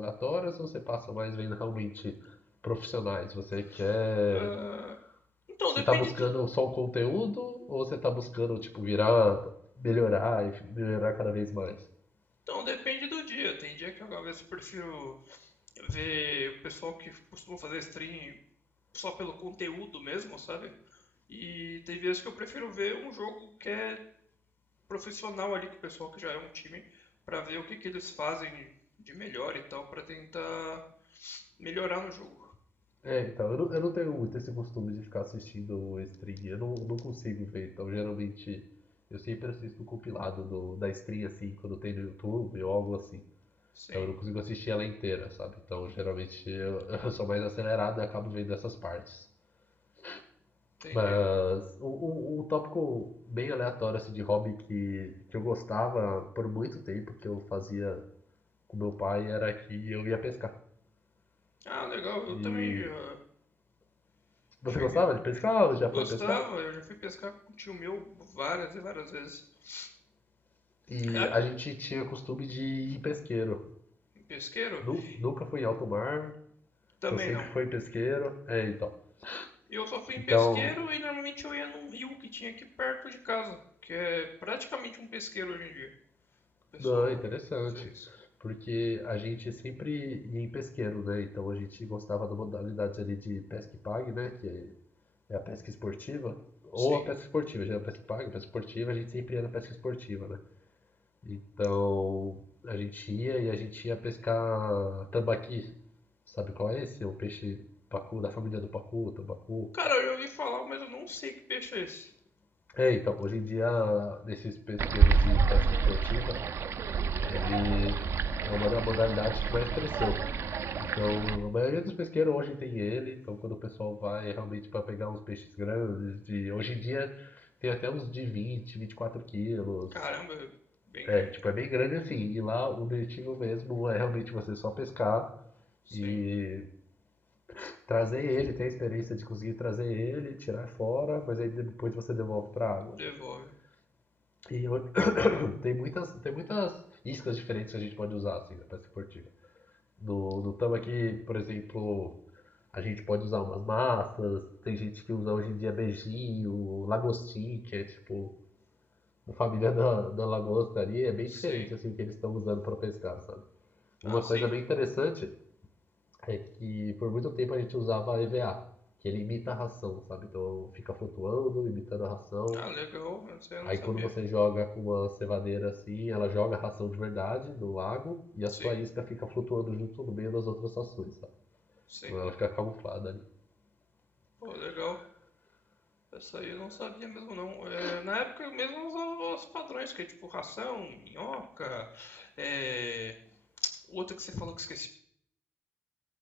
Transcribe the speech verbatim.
aleatórias ou você passa mais vendo realmente profissionais? Você quer... Uh, então, você tá buscando só o conteúdo ou você tá buscando, tipo, virar, melhorar e melhorar cada vez mais? Então, depende do dia. Tem dia que eu, às vezes, prefiro ver o pessoal que costuma fazer stream só pelo conteúdo mesmo, sabe? E tem vezes que eu prefiro ver um jogo que é profissional ali, com o pessoal que já é um time, pra ver o que, que eles fazem de melhor e tal, pra tentar melhorar no jogo. É, então, eu não, eu não tenho muito esse costume de ficar assistindo o stream, eu não, não consigo ver, então geralmente eu sempre assisto o compilado do, da stream, assim, quando tem no YouTube ou algo assim. Sim. Então eu não consigo assistir ela inteira, sabe? Então geralmente eu, eu sou mais acelerado e acabo vendo essas partes. Entendi. Mas um, um tópico bem aleatório assim, de hobby que, que eu gostava por muito tempo, que eu fazia com meu pai, era que eu ia pescar. Ah, legal, eu e... também já... Você Cheguei... gostava de pescar ou já foi pescar? Gostava, eu já fui pescar com o tio meu várias e várias vezes. E é. a gente tinha costume de ir em pesqueiro. Em pesqueiro? Nu, nunca fui em alto mar. Também eu sempre não. Foi pesqueiro, é, então. Eu só fui em então... pesqueiro e normalmente eu ia num rio que tinha aqui perto de casa, que é praticamente um pesqueiro hoje em dia. Pessoal, não, interessante. Porque a gente sempre ia em pesqueiro, né? Então a gente gostava da modalidade ali de pesca e pague, né? Que é a pesca esportiva. Ou Sim. a pesca esportiva, já é a pesca e pague, a pesca esportiva, a gente sempre ia na pesca esportiva, né? Então a gente ia e a gente ia pescar tambaqui. Sabe qual é esse? É o peixe pacu, da família do pacu, tambacu. Cara, eu já ouvi falar, mas eu não sei que peixe é esse. É, então, hoje em dia, nesses pesqueiros de pesca esportiva, ele é uma das modalidades que mais cresceu. Então, a maioria dos pesqueiros hoje tem ele, então quando o pessoal vai realmente para pegar uns peixes grandes, de, hoje em dia tem até uns de vinte, vinte e quatro quilos. Caramba, bem grande. É, tipo, é bem grande assim, e lá o objetivo mesmo é realmente você só pescar Sim. e trazer ele, ter a experiência de conseguir trazer ele, tirar fora, mas aí depois você devolve para a água. Devolve. E eu, tem, muitas, tem muitas iscas diferentes que a gente pode usar assim, na pesca esportiva. No, no tambaqui, por exemplo, a gente pode usar umas massas, tem gente que usa hoje em dia beijinho, lagostim, que é tipo a família da, da lagosta ali, é bem diferente assim, o que eles estão usando para pescar, sabe? Uma ah, coisa sim. bem interessante é que por muito tempo a gente usava a E V A, que ele imita a ração, sabe? Então fica flutuando, imitando a ração. Ah, legal, eu não sei, eu não Aí sabia. Quando você joga com uma cevadeira assim, ela joga a ração de verdade no lago e a Sim. sua isca fica flutuando junto no meio das outras rações, sabe? Sim. Então ela fica camuflada ali. Pô, legal. Essa aí eu não sabia mesmo não. É, na época eu mesmo usava os padrões, que é tipo ração, minhoca, é... outra que você falou que esqueci.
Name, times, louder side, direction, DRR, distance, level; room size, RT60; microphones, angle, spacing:
voice 1, 0.0-2.4 2.6-4.5 5.9-9.5 9.8-11.7 33.0-38.6 39.1-43.2 43.9-49.3 50.0-50.2 50.9-58.0 58.7-60.5 62.3-62.9 64.6-66.4 70.9-73.6 74.8-76.3 77.1-78.9 79.2-79.5 80.3-80.7 86.8-94.7 95.3-96.3 96.7-100.4 101.2-102.4 102.6-105.7 106.3-107.6 107.9-109.7 112.7-116.4 117.2-118.1 118.4-120.2 120.8-129.9 131.0-135.3 135.9-136.6 137.5-143.0 144.4-146.8 147.0-149.2 150.0-152.1 152.7-158.3 159.3-163.4 164.0-165.3 166.2-168.6 169.0-172.6 173.6-181.1 182.1-183.2 184.5-184.8 186.5-186.6 187.7-188.0, left 3 dB, 45° left, 7 dB, 1.8 m, -32 dB
voice 2, 3.6-4.0 4.3-5.0 5.6-6.3 12.5-18.4 18.9-21.0 21.3-24.0 24.9-28.7 29.1-30.8 31.1-32.5 43.8-44.1 46.0-46.1 50.8-51.2 61.6-63.2 64.7-65.0 65.9-69.9 71.1-71.3 74.3-75.2 77.0-77.5 79.7-85.9 86.7-87.2 87.7-88.1 96.7-97.0 109.7-112.1 129.9-130.5 130.9-131.3 135.9-136.2 142.9-143.5 161.3-161.7 164.0-164.5 172.5-174.1 178.5-178.8 181.9-182.2 184.4-185.0 186.1-193.1 193.6-194.9, left 4 dB, 60° left, 7 dB, 1.8 m, -37 dB
sound 1, 114.8-121.4, right 5 dB, 70° right, 0.6 m, -28 dB
24.0 x 9.3 x 2.5 m, 0.66 s
cardioid pair, 90°, 5 cm